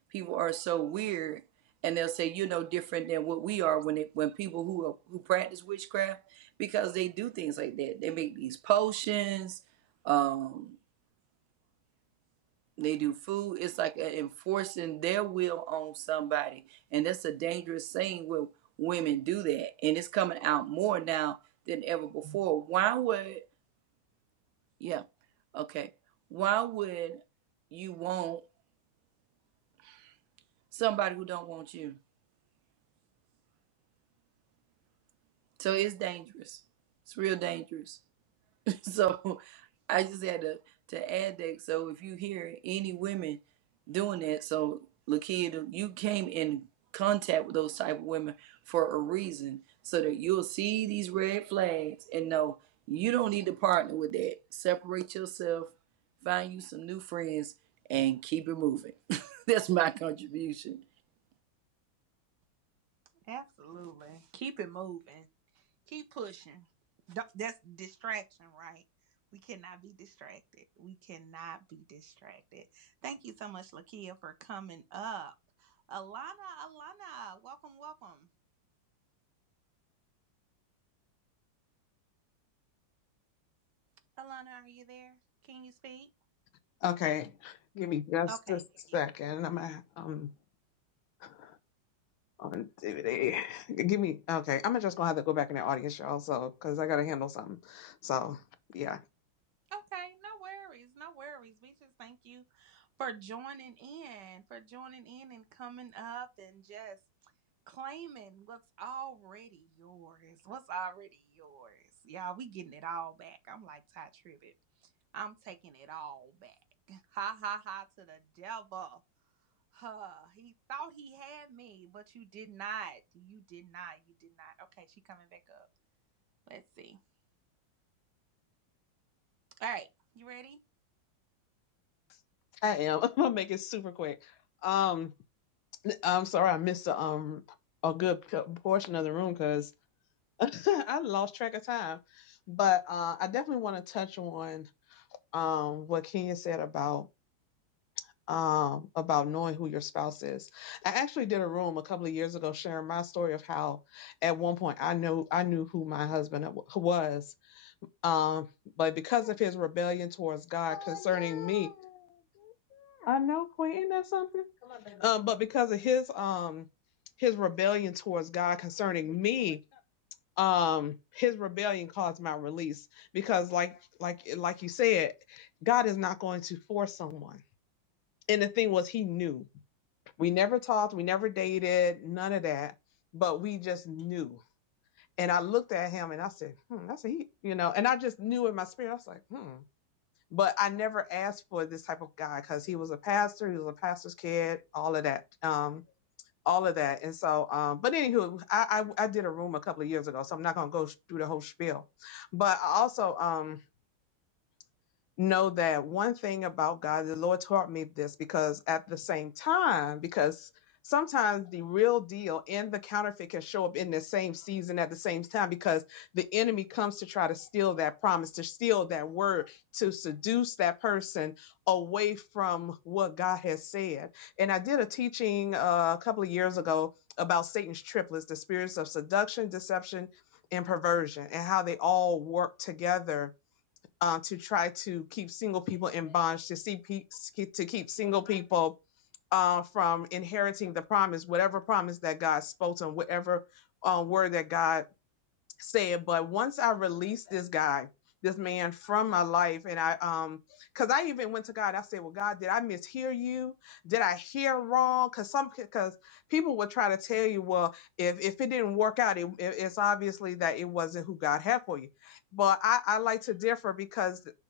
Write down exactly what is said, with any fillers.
people are so weird, and they'll say you're no different than what we are when it, when people who are, who practice witchcraft, because they do things like that. They make these potions. Um, they do food. It's like enforcing their will on somebody, and that's a dangerous thing when women do that, and it's coming out more now than ever before. Why would, yeah, okay, why would you want somebody who don't want you? So it's dangerous. It's real dangerous. So I just had to, to add that. So if you hear any women doing that, so Lakita, you came in contact with those type of women for a reason, so that you'll see these red flags and know you don't need to partner with that. Separate yourself, find you some new friends, and keep it moving. That's my contribution. Absolutely. Keep it moving. Keep pushing. That's distraction, right? We cannot be distracted. We cannot be distracted. Thank you so much, Lakia, for coming up. Alana, Alana, welcome, welcome. Alana, are you there? Can you speak? Okay, give me just okay. a second. I'm at, um on D V D. Give me okay. I'm just gonna have to go back in the audience, y'all. So, cause I gotta handle something. So, yeah. Okay, no worries, no worries. We just thank you for joining in, for joining in and coming up and just claiming what's already yours. What's already yours, y'all? We getting it all back. I'm like Ty Tribbett. I'm taking it all back. Ha ha ha to the devil. Huh. He thought he had me, but you did not. You did not. You did not. Okay, she coming back up. Let's see. All right, you ready? I am. I'm gonna make it super quick. Um, I'm sorry I missed a, um a good portion of the room because I lost track of time. But uh, I definitely want to touch on um what Kenya said about um about knowing who your spouse is. I actually did a room a couple of years ago sharing my story of how at one point I knew I knew who my husband was, um, but because of his rebellion towards God concerning me. I know, Queen, ain't that something? Um, but because of his um his rebellion towards God concerning me, um, his rebellion caused my release. Because like like like you said, God is not going to force someone. And the thing was, he knew. We never talked, we never dated, none of that, but we just knew. And I looked at him and I said, hmm, that's a he, you know, and I just knew in my spirit. I was like, hmm. But I never asked for this type of guy because he was a pastor. He was a pastor's kid, all of that, um, all of that. And so, um, but anywho, I, I, I did a room a couple of years ago, so I'm not going to go through the whole spiel. But I also um, know that one thing about God, the Lord taught me this, because at the same time, because sometimes the real deal and the counterfeit can show up in the same season at the same time, because the enemy comes to try to steal that promise, to steal that word, to seduce that person away from what God has said. And I did a teaching uh, a couple of years ago about Satan's triplets, the spirits of seduction, deception, and perversion, and how they all work together uh, to try to keep single people in bondage, to see pe- to keep single people Uh, from inheriting the promise, whatever promise that God spoke on, whatever uh, word that God said. But once I released this guy, this man from my life, and I, um, cause I even went to God, I said, well, God, did I mishear you? Did I hear wrong? Cause some, cause people would try to tell you, well, if, if it didn't work out, it, it's obviously that it wasn't who God had for you. But I, I like to differ, because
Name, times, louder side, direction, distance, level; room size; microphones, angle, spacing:
voice 1, 0.1-1.4 1.8-9.6 10.0-10.8 12.8-18.5 18.8-21.4 21.7-23.5 24.8-25.1 25.5-25.9 26.3-27.2 27.7-28.5 29.8-30.1 30.7-32.0 35.6-36.6 37.1-38.0 38.7-40.6 40.9-43.4 43.9-46.7 46.9-52.6 52.9-55.7 56.2-57.5 57.9-60.8, right 13 dB, 85° right, 1.4 m, -31 dB
voice 2, 63.3-65.3 65.9-66.7 67.1-68.8 69.3-75.3 75.6-78.3 84.2-85.2 85.5-86.1 88.3-88.6 88.9-89.0 99.7-107.0 107.7-114.5 115.1-116.6 116.9-119.0 119.7-125.7 126.5-127.0 129.6-129.9 130.2-130.6, right 7 dB, 65° right, 1.4 m, -44 dB
voice 3, 86.8-88.6 88.9-90.3 91.2-91.5 92.4-98.4 98.7-99.0 132.6-134.2 134.6-135.1 135.8-137.4 137.8-139.7 140.4-142.0 142.5-144.6 145.3-147.1 148.3-157.2 157.6-157.7 158.0-158.5 158.8-162.1 162.4-166.7 167.2-169.6 170.4-177.4 178.3-179.5 180.2-182.7 183.1-184.4 185.2-189.6 190.3-195.8 196.5-203.6 205.2-210.5 210.8-226.9 227.2-230.1 230.5-233.3 234.0-238.7 239.3-243.4 243.8-244.8 245.6-247.9 248.2-250.4 250.7-264.2, left 10 dB, 85° left, 1.5 m, -30 dB
6.1 x 3.6 x 5.0 m
omnidirectional pair, 2.2 m